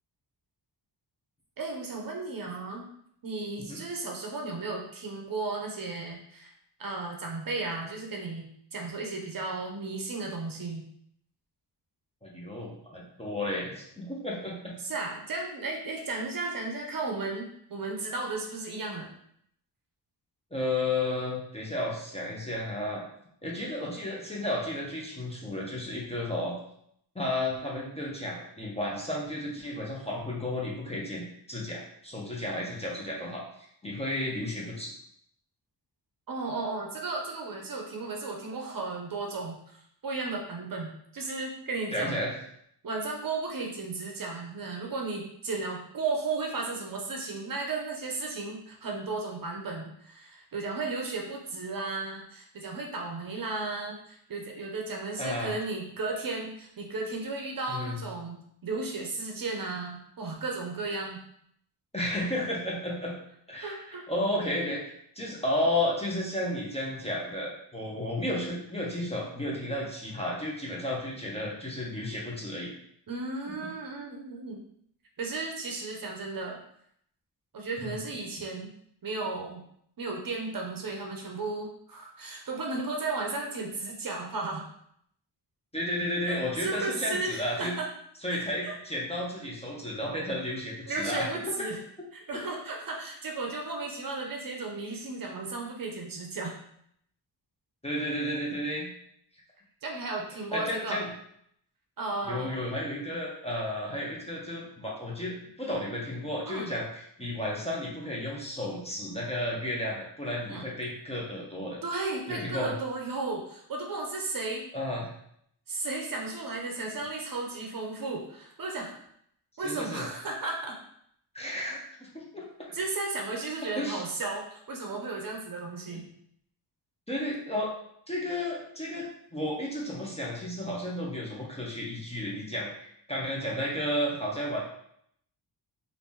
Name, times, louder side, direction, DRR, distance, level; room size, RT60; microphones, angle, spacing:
voice 1, 1.6-2.9 3.2-6.5 6.8-10.8 14.8-19.1 36.3-42.2 42.8-58.4 58.6-61.2 63.6-64.0 73.1-74.6 75.2-76.6 77.5-78.7 79.0-79.6 80.0-84.6 86.2-87.9 88.3-88.7 90.9-91.8 92.1-96.5 99.8-101.0 102.0-102.5 106.5-106.7 110.5-110.6 111.8-114.7 115.7-119.0 119.6-120.7 122.7-126.0, right 3 dB, 50° right, 1 dB, 0.6 m, -34 dB
voice 2, 12.2-14.7 20.5-23.0 23.4-26.5 27.1-33.4 33.8-34.9 41.9-42.3 55.2-55.5 57.7-58.0 61.9-63.1 63.5-72.7 73.5-73.7 77.8-78.0 85.7-87.7 88.2-91.3 97.8-98.9 100.5-101.1 102.2-111.8 112.3-112.7 114.7-115.1 119.6-120.0 121.3-121.8 122.1-122.5 123.8-124.0 127.1-127.7 128.1-134.6, left 1 dB, 15° left, -4 dB, 0.6 m, -33 dB
2.8 x 2.6 x 3.5 m, 0.69 s
wide cardioid pair, 150°, 43 cm